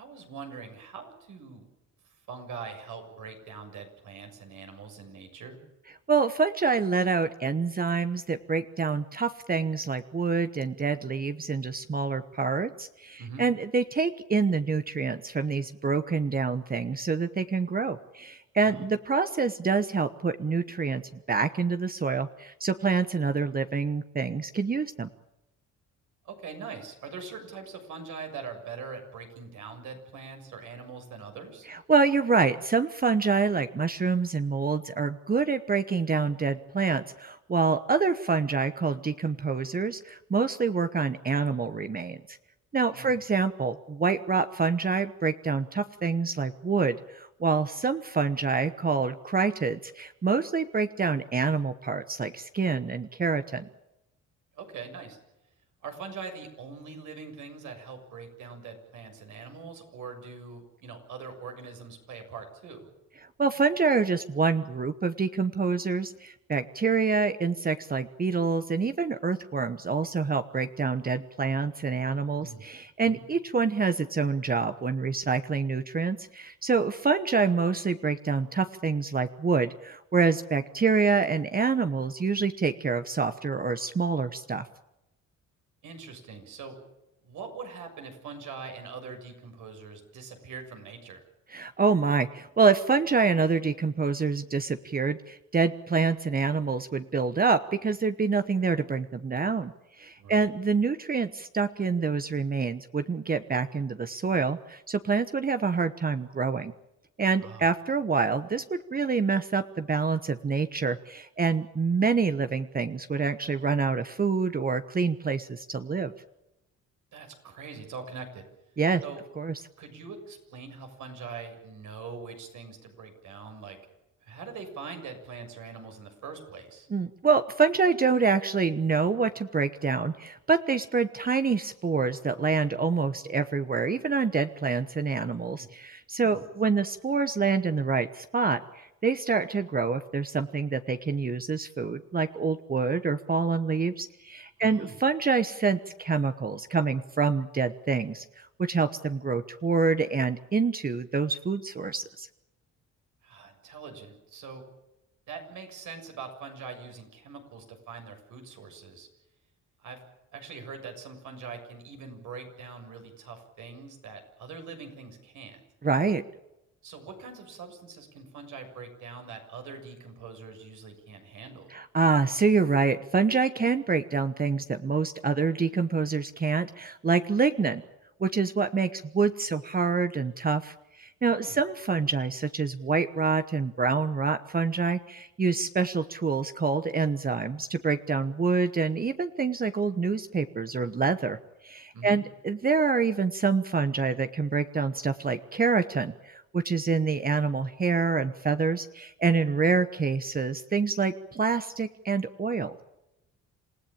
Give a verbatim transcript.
I was wondering, how do fungi help break down dead plants and animals in nature? Well, fungi let out enzymes that break down tough things like wood and dead leaves into smaller parts. Hmm. And they take in the nutrients from these broken down things so that they can grow. And the Oh, process does help put nutrients back into the soil so plants and other living things can use them. okay, nice. Are there certain types of fungi that are better at breaking down dead plants or animals than others? Well, you're right. Some fungi, like mushrooms and molds, are good at breaking down dead plants, while other fungi, called decomposers, mostly work on animal remains. Now, for Oh, example, white rot fungi break down tough things like wood, while some fungi, called critids, mostly break down animal parts like skin and keratin. okay, nice. Are fungi the only living things that help break down dead plants and animals, or do, you know, other organisms play a part too? Well, fungi are just one group of decomposers. Bacteria, insects like beetles, and even earthworms also help break down dead plants and animals. And Mm-hmm. each one has its own job when recycling nutrients. So, fungi mostly break down tough things like wood, whereas bacteria and animals usually take care of softer or smaller stuff. Interesting. So, what would happen if fungi and other decomposers disappeared from nature? Oh my. Well, if fungi and other decomposers disappeared, dead plants and animals would build up because there'd be nothing there to bring them down. Right. And the nutrients stuck in those remains wouldn't get back into the soil, so plants would have a hard time growing. And Oh, after a while, this would really mess up the balance of nature, and many living things would actually run out of food or clean places to live. that's crazy. It's all connected. Yes, So, of course. could you explain how fungi know which things to break down? Like, how do they find dead plants or animals in the first place? Mm. Well, fungi don't actually know what to break down, but they spread tiny spores that land almost everywhere, even on dead plants and animals. So when the spores land in the right spot, they start to grow if there's something that they can use as food, like old wood or fallen leaves. And Mm, fungi sense chemicals coming from dead things, which helps them grow toward and into those food sources. ah, intelligent. So, that makes sense about fungi using chemicals to find their food sources. I've actually heard that some fungi can even break down really tough things that other living things can't. Right. So, what kinds of substances can fungi break down that other decomposers usually can't handle? Ah, so you're right. Fungi can break down things that most other decomposers can't, like lignin, which is what makes wood so hard and tough. Now, Oh, some fungi, such as white rot and brown rot fungi, use special tools called enzymes to break down wood and even things like old newspapers or leather. hmm, And there are even some fungi that can break down stuff like keratin, which is in the animal hair and feathers, and in rare cases, things like plastic and oil.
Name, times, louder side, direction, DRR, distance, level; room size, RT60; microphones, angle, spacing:
voice 1, 0.0-1.7 2.0-5.6 13.2-13.4 18.6-18.8 26.3-31.7 42.9-43.2 54.5-55.2 55.8-62.9 72.4-72.6 73.0-73.2 85.8-86.8 87.2-91.2 100.2-100.5 107.4-107.7 117.1-118.5 119.0-119.2 119.8-123.8 124.2-126.9 135.6-135.7 136.2-136.4 144.6-144.9 153.2-154.6 155.3-159.1 159.8-160.0 160.3-165.6 166.8-171.7 181.3-181.6 191.9-192.2, right 5 dB, 80° right, 5 dB, 7.0 m, -42 dB
voice 2, 6.1-21.0 21.3-25.1 31.7-42.4 42.7-53.7 63.4-84.6 91.5-99.7 100.0-106.7 107.2-116.1 118.8-119.0 119.4-119.5 126.9-152.3 165.8-166.2 171.7-177.8 178.2-191.4 191.6-202.8, right 5 dB, 30° right, 11 dB, 1.1 m, -26 dB
27.5 x 17.0 x 8.8 m, 0.91 s
cardioid pair, 90°, 30 cm